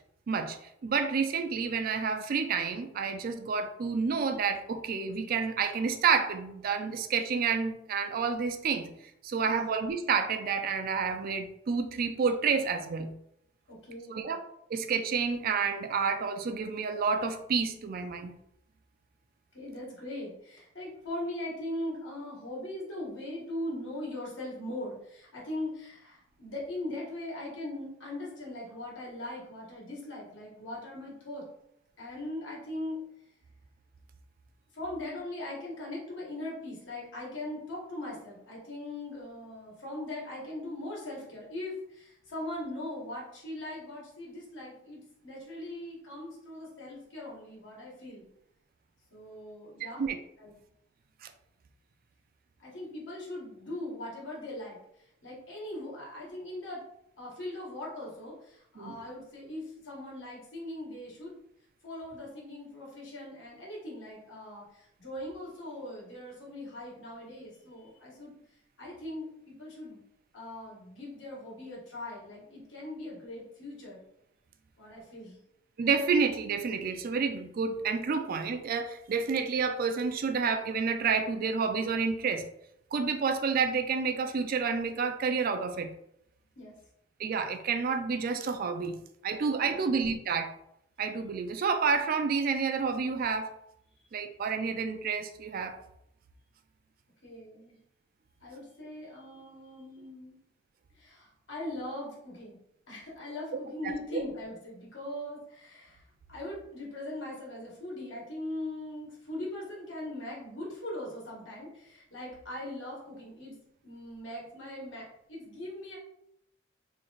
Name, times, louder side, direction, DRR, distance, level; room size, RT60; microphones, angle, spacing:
voice 1, 0.3-0.6 0.8-8.9 9.2-13.1 14.1-14.4 14.7-18.3 50.0-50.2 51.2-51.3 58.8-59.0 75.8-82.5 82.9-85.9 87.2-89.0 89.2-90.5 91.0-93.5 94.1-95.8 103.8-104.2, right 5 dB, 50° right, 7 dB, 0.4 m, -29 dB
voice 2, 13.7-14.3 19.5-31.4 32.0-33.0 34.7-48.3 49.1-50.0 50.4-50.5 52.6-54.8 55.2-56.8 57.2-61.4 61.8-68.3 68.8-70.0 70.3-74.0 74.8-75.4 86.5-86.7 89.6-89.9 97.2-97.8 98.4-100.3 100.9-102.6 102.9-113.5 113.8-116.0, left 1 dB, 75° left, -4 dB, 1.4 m, -40 dB
3.1 x 2.5 x 3.8 m, 0.76 s
head